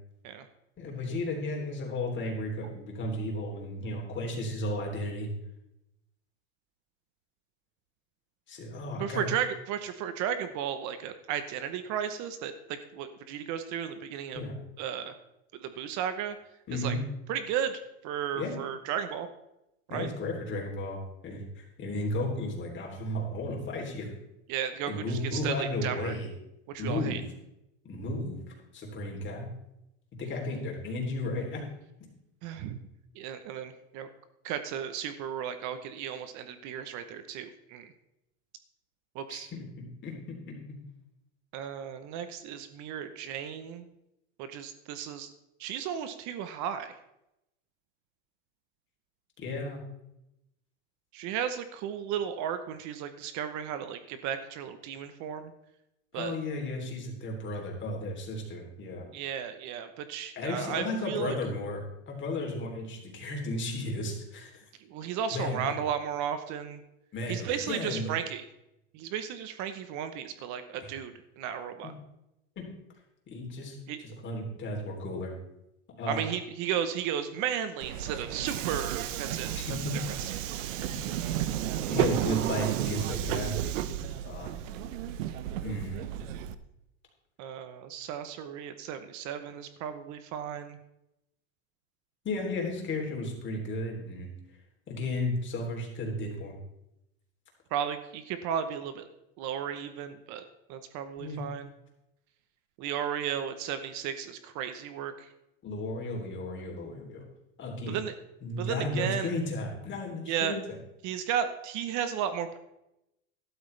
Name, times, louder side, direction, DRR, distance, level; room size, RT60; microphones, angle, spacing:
voice 1, 0.8-5.3 8.5-9.2 14.3-14.5 16.7-17.0 18.3-18.5 19.9-24.1 24.9-26.3 26.8-27.2 27.8-29.5 30.2-31.6 39.3-39.6 40.0-40.8 49.4-49.8 56.1-59.1 60.3-61.8 62.1-64.6 65.3-65.7 67.1-68.2 71.8-72.0 72.5-72.7 73.3-75.3 76.0-76.3 79.5-80.0 80.8-81.0 81.8-83.6 84.2-84.5 85.6-86.0 92.2-94.3 94.9-96.5 101.2-101.4 105.6-107.2 107.6-108.0 108.4-110.8, left 2 dB, 30° left, 0 dB, 3.4 m, -34 dB
voice 2, 9.0-14.4 14.8-15.1 15.5-16.4 16.7-17.0 17.3-19.3 19.9-20.1 24.5-26.1 26.7-27.2 32.4-32.8 33.1-34.1 34.4-37.9 39.1-39.5 41.5-43.9 44.5-45.3 45.6-47.0 51.1-55.5 56.1-56.4 59.1-61.4 64.9-66.8 67.3-68.4 68.9-71.9 73.9-74.0 76.1-79.5 80.2-80.3 87.4-90.8 97.7-99.1 99.4-100.4 100.7-101.7 102.8-105.3 107.9-108.1 108.6-109.3 110.3-110.5 111.0-112.6, right 9 dB, 50° right, 10 dB, 1.0 m, -34 dB
Subway metro underground, 77.8-86.5, right 11 dB, 90° right, 0.8 m, -32 dB
12.5 x 12.5 x 3.4 m, 0.87 s
supercardioid pair, 135°, 37 cm